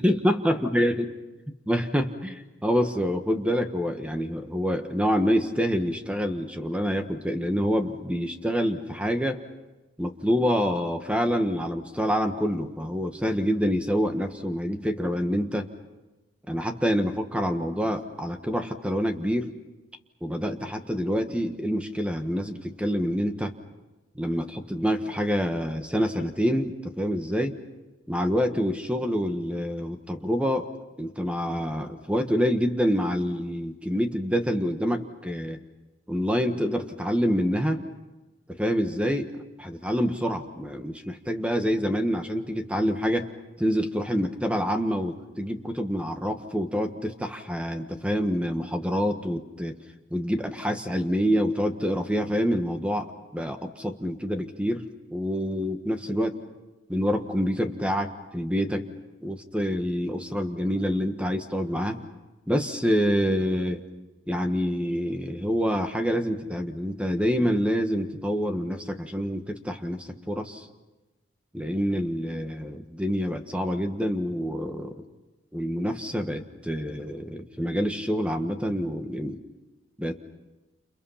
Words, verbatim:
اه بس خد بالك، هو يعني هو نوعا ما يستاهل يشتغل شغلانه ياخد فيها، لان هو بيشتغل في حاجه مطلوبه فعلا على مستوى العالم كله، فهو سهل جدا يسوق نفسه. ما هي دي الفكره بقى، ان انت، انا حتى يعني بفكر على الموضوع على كبر، حتى لو انا كبير وبدات حتى دلوقتي، ايه المشكله؟ الناس بتتكلم ان انت لما تحط دماغك في حاجة سنة سنتين، انت فاهم ازاي، مع الوقت والشغل وال- والتجربة، انت مع في وقت قليل جدا مع ال- كمية الداتا اللي قدامك آه، اونلاين، تقدر تتعلم منها. انت فاهم ازاي، هتتعلم بسرعة، ما- مش محتاج بقى زي زمان عشان تيجي تتعلم حاجة تنزل تروح المكتبة العامة وتجيب كتب من على الرف وتقعد تفتح آه، انت فاهم، محاضرات وت... وتجيب أبحاث علمية وتقعد تقرا فيها. فاهم الموضوع بقى أبسط من كده بكتير، وفي نفس الوقت من ورا الكمبيوتر بتاعك في بيتك، وسط الأسرة الجميلة اللي انت عايز تقعد معاها. بس آه، يعني هو حاجة لازم تتعمل، انت دايما لازم تطور من نفسك عشان تفتح لنفسك فرص، لأن ال- الدنيا بقت صعبة جدا، و- والمنافسة بقت آه، في مجال الشغل عامة بقت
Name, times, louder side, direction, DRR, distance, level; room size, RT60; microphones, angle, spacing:
voice 1, 0.0-1.0 1.7-9.4 10.0-15.7 16.5-19.5 20.2-23.5 24.1-27.6 28.1-30.7 31.0-35.6 36.1-37.8 38.5-39.3 39.6-43.3 43.6-49.8 50.1-56.4 56.9-58.9 59.2-62.0 62.5-63.8 64.3-70.7 71.5-75.0 75.5-79.4 80.0-80.1, equal, 5° right, 6 dB, 1.4 m, -27 dB
29.5 x 28.5 x 5.7 m, 1.1 s
head